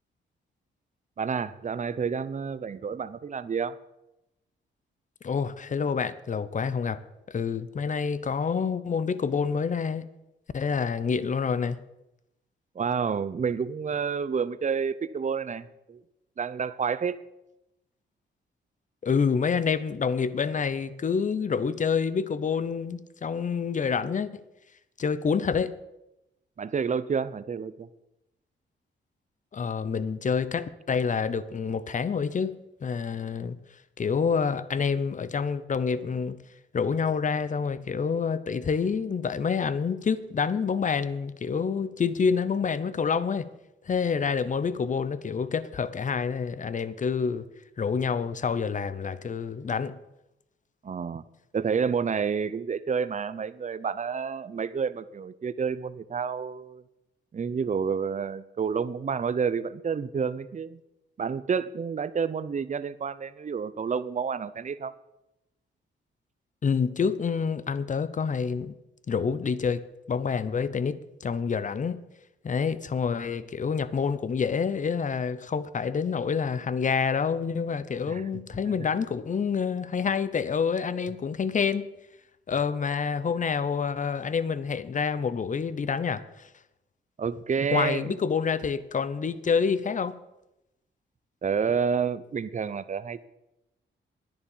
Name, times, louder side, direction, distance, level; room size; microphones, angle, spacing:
voice 1, 1.2-3.7 12.7-16.0 16.4-17.2 26.6-27.9 50.8-51.2 51.5-56.8 57.3-60.8 61.2-64.9 78.1-78.2 87.2-88.2 91.4-93.3, right 6 dB, 40° right, 0.7 m, -29 dB
voice 2, 5.2-7.0 7.3-10.0 10.5-11.8 19.0-24.3 25.0-25.8 29.5-33.6 34.0-36.4 36.7-43.5 43.9-47.5 47.8-50.0 66.6-68.7 69.1-72.0 72.4-81.9 82.5-86.5 87.7-90.2, left 6 dB, 40° left, 0.8 m, -27 dB
10.5 x 10.0 x 7.3 m
cardioid pair, 85°, 20 cm